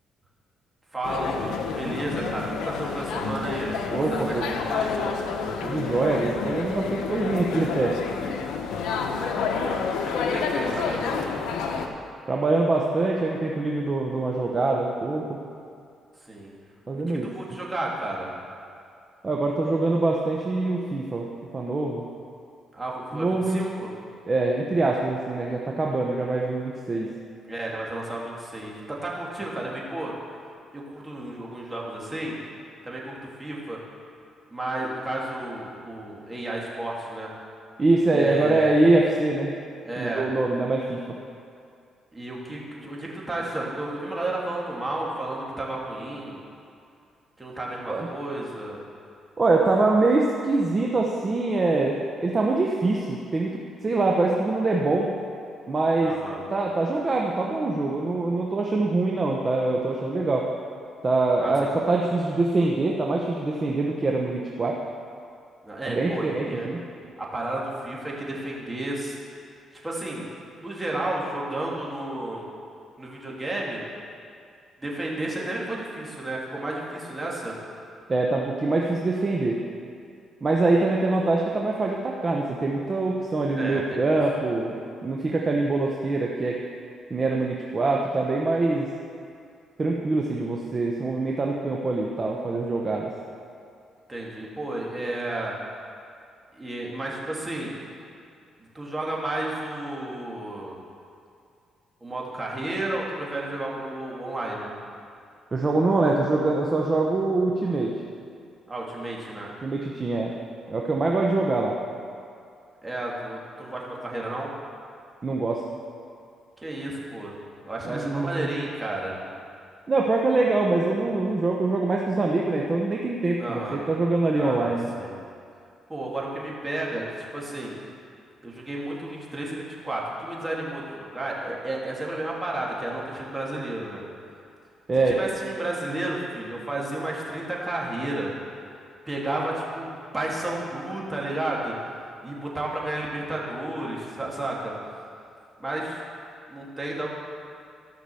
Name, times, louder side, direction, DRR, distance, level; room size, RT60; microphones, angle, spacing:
voice 1, 0.9-5.1 9.6-11.5 16.3-16.5 16.9-18.3 22.7-23.9 27.5-30.1 30.7-32.4 32.8-33.8 34.5-37.3 38.1-38.7 39.8-40.3 42.1-46.4 47.4-48.8 56.0-56.4 61.4-61.7 65.6-66.7 67.2-69.2 69.8-70.3 70.6-72.5 73.0-73.8 74.8-77.5 83.5-84.2 94.1-95.5 96.5-97.8 98.6-100.8 102.0-104.7 108.7-109.5 112.8-114.5 116.6-117.3 117.6-119.1 123.4-123.8 124.4-125.1 125.9-127.8 128.4-134.0 135.1-138.3 139.1-139.9 140.1-141.7 142.2-144.7 145.6-146.0 146.5-147.1, right 1 dB, 15° right, -4 dB, 2.8 m, -32 dB
sound 1, 1.0-11.9, left 5 dB, 90° left, 0.9 m, -29 dB
voice 2, 3.9-4.5 5.6-7.9 12.3-15.4 16.9-17.3 19.2-22.0 23.1-23.7 24.3-27.1 37.8-39.5 40.0-41.0 47.9-48.1 49.4-51.9 52.2-55.1 55.7-56.1 56.5-60.5 61.0-64.8 65.8-66.8 78.1-79.6 80.4-84.8 85.0-86.5 87.1-88.9 89.8-93.1 105.5-107.9 109.6-110.3 110.7-111.7 115.2-115.6 117.9-118.5 119.9-124.9 134.9-135.2, right 2 dB, 35° right, -1 dB, 1.1 m, -24 dB
13.5 x 6.0 x 7.0 m, 2.4 s
cardioid pair, 90°, 0 cm